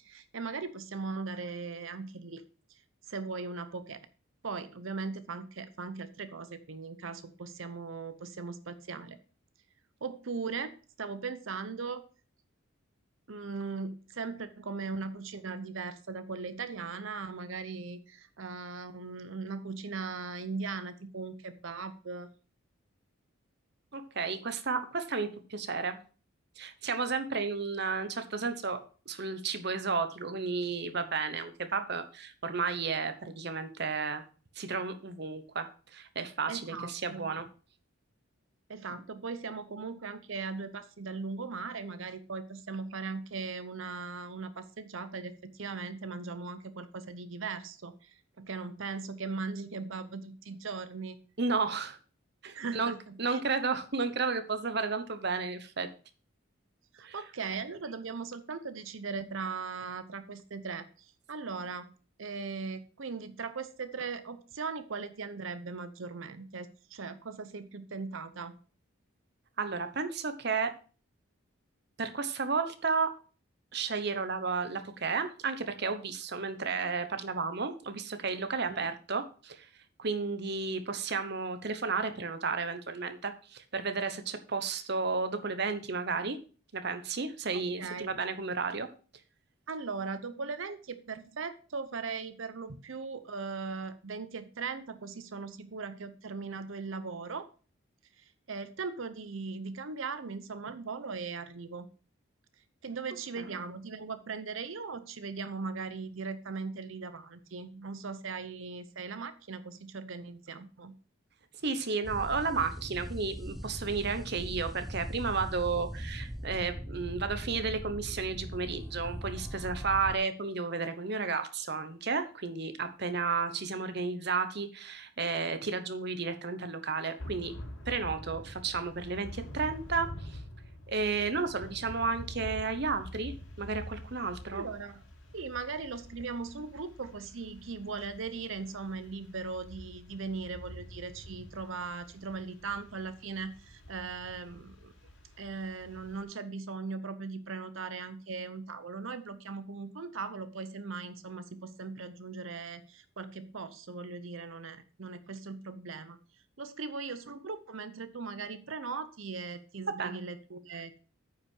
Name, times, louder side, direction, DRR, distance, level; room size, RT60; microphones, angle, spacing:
voice 1, 0.0-2.4 2.7-2.8 3.1-4.0 4.4-9.2 10.0-12.0 13.3-22.3 36.5-37.2 38.7-51.2 52.5-53.4 56.9-61.9 62.2-68.6 78.7-78.9 87.5-88.1 89.7-97.5 98.2-101.9 102.8-111.0 134.5-135.0 135.3-144.9 145.4-156.2 156.6-161.0, right 4 dB, 70° right, 12 dB, 0.7 m, -39 dB
voice 2, 23.9-26.0 26.6-34.2 34.6-37.4 51.4-52.0 52.4-55.9 57.0-57.2 69.6-70.7 72.0-73.1 73.7-79.7 80.0-86.4 86.7-88.9 103.4-103.5 111.6-127.5 127.9-130.4 130.9-134.6 160.0-160.2, right 4 dB, 50° right, 9 dB, 1.0 m, -32 dB
sound 1, 112.0-120.2, equal, ahead, 0.5 m, -40 dB
Thunder / Rain, 127.2-146.2, left 1 dB, 85° left, 4.1 m, -47 dB
9.1 x 5.6 x 5.4 m, 0.38 s
head